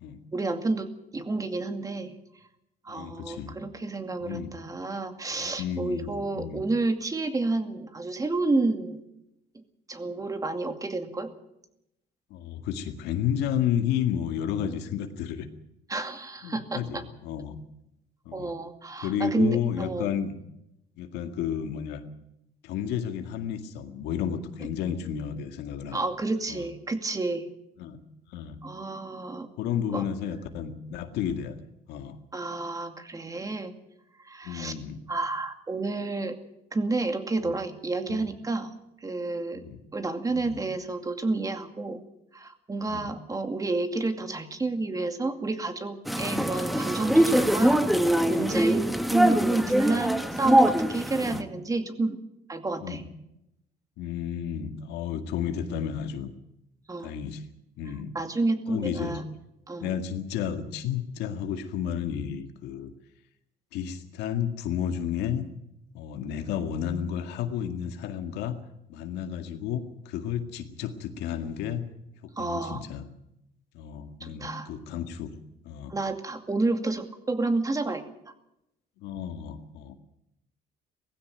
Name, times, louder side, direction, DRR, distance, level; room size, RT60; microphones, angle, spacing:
voice 1, 0.3-2.1 2.8-9.0 9.5-9.6 9.9-11.3 15.9-17.0 18.3-20.1 25.9-27.5 28.6-29.5 29.9-30.1 32.3-33.7 34.2-34.7 35.1-36.4 36.7-38.7 39.0-39.6 39.9-42.0 42.3-52.2 52.5-53.0 56.9-57.1 58.1-59.2 59.7-59.9 72.4-72.8 74.2-74.7 75.9-78.0, right 3 dB, 20° right, 7 dB, 2.3 m, -30 dB
voice 2, 2.9-3.6 4.2-4.5 5.4-6.6 12.3-15.5 16.4-17.6 18.3-18.5 19.0-20.3 21.0-22.0 22.6-26.0 26.5-26.7 27.8-28.0 28.3-28.6 29.6-31.6 31.9-32.2 34.4-35.0 37.4-37.6 38.1-38.3 39.5-39.8 40.3-40.6 42.9-43.1 46.3-46.5 47.1-47.5 50.1-50.2 51.2-51.4 52.8-53.0 54.0-56.3 57.0-57.4 57.8-58.1 58.7-59.2 59.8-62.9 63.7-65.4 65.9-68.6 68.9-71.8 72.2-73.1 73.7-75.3 75.7-75.9 79.0-79.9, left 9 dB, 90° left, 7 dB, 2.0 m, -32 dB
sound 1, 46.1-51.4, equal, ahead, 1.4 m, -23 dB
18.5 x 15.5 x 9.2 m, 0.84 s
cardioid pair, 110°, 17 cm